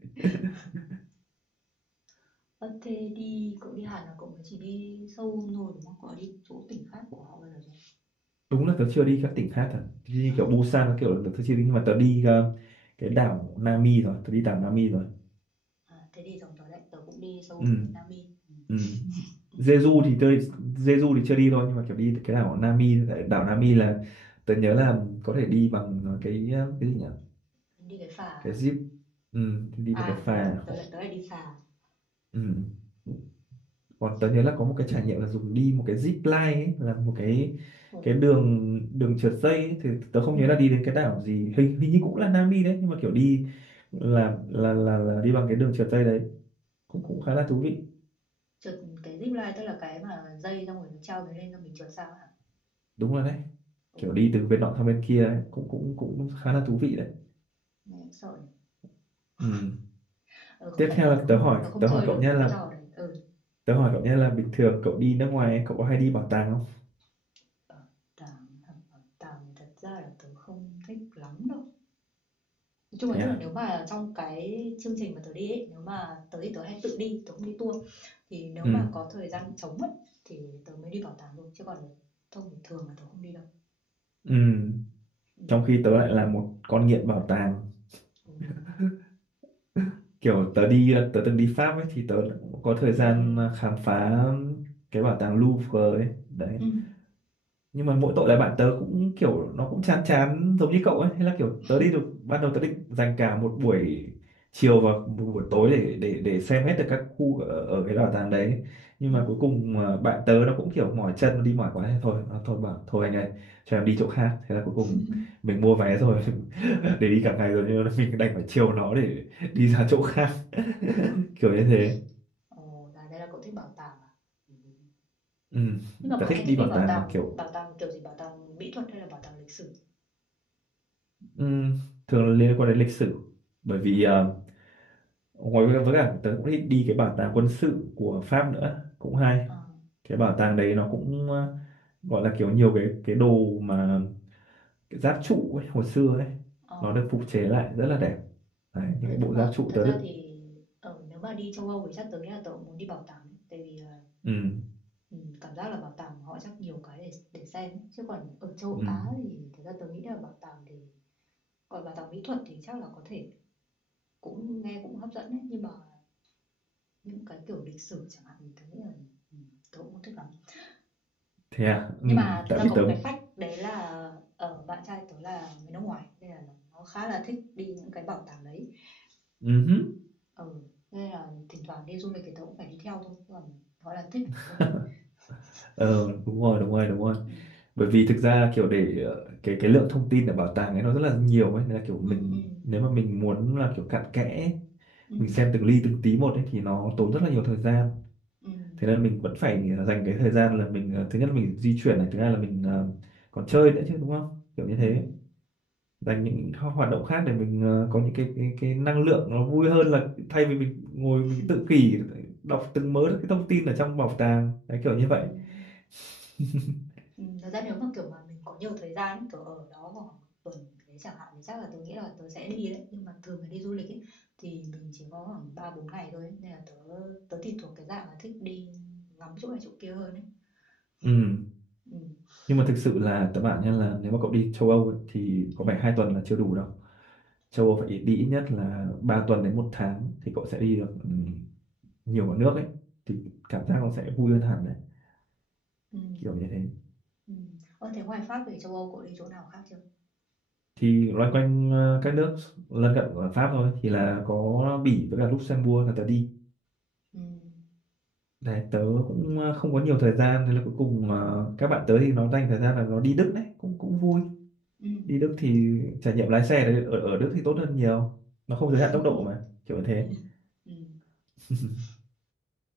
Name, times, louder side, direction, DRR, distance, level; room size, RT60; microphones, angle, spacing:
voice 1, 0.2-0.6 2.6-7.9 10.1-10.4 10.9-11.0 15.9-19.7 27.8-28.5 29.9-31.6 37.9-38.1 40.3-40.6 47.0-47.4 48.6-52.3 53.9-54.2 57.9-58.5 59.4-59.6 60.3-61.5 61.7-63.2 67.7-67.8 68.2-71.6 73.0-79.9 80.2-81.9 82.3-83.4 85.4-85.6 88.2-88.6 92.9-93.5 96.6-96.9 101.6-102.0 109.0-109.4 114.8-115.2 121.1-121.2 122.5-124.1 124.5-124.7 126.0-129.7 133.9-134.1 139.5-139.8 140.1-140.5 146.7-147.1 149.0-154.0 155.1-160.9 161.7-163.3 164.2-166.0 167.0-170.7 172.0-179.1 180.4-180.7 180.9-184.7 185.2-185.6 185.9-186.0 187.2-187.5 192.0-192.7 195.1-195.4 197.0-197.2 198.4-198.9 204.7-205.1 211.2-211.6 215.1-215.7 217.2-220.1 220.4-230.2 231.9-232.5 235.6-235.7 245.9-246.4 247.3-249.8 257.1-257.6 264.8-265.1 268.7-269.0 270.0-270.2 270.7-270.9 271.7-271.9, equal, 5° right, -1 dB, 1.3 m, -38 dB
voice 2, 8.5-12.5 13.0-15.0 17.6-17.9 18.7-19.3 19.6-27.1 28.4-28.7 29.3-30.6 32.3-32.7 33.1-33.2 34.0-37.8 38.1-46.2 46.9-47.8 53.0-53.4 54.0-57.1 59.4-59.8 60.8-62.5 63.7-66.6 73.1-73.3 78.6-78.8 84.2-84.8 85.5-86.4 86.7-87.7 88.4-88.9 89.8-90.0 90.2-94.6 94.9-96.6 97.7-102.0 102.3-104.1 104.5-115.0 115.4-121.9 125.5-125.8 126.3-127.3 131.4-131.8 132.1-133.2 133.6-134.3 135.4-139.4 140.1-141.5 142.0-144.1 144.9-146.3 146.8-148.1 148.7-149.9 154.2-154.6 158.7-159.1 171.5-172.9 179.4-179.9 184.7-184.8 185.6-187.5 187.8-192.4 192.6-194.5 195.2-197.9 198.8-202.9 203.4-204.2 204.6-205.0 206.1-212.1 212.4-215.3 215.9-216.6 231.0-231.4 232.5-236.7 237.5-241.4 242.1-242.6 243.1-243.2 243.5-244.7 246.2-246.7 250.8-256.2 258.4-264.2 265.1-268.1 268.5-269.4 269.7-270.0 271.5-271.8, right 2 dB, 40° right, 2 dB, 0.5 m, -24 dB
4.2 x 2.8 x 3.8 m, 0.36 s
head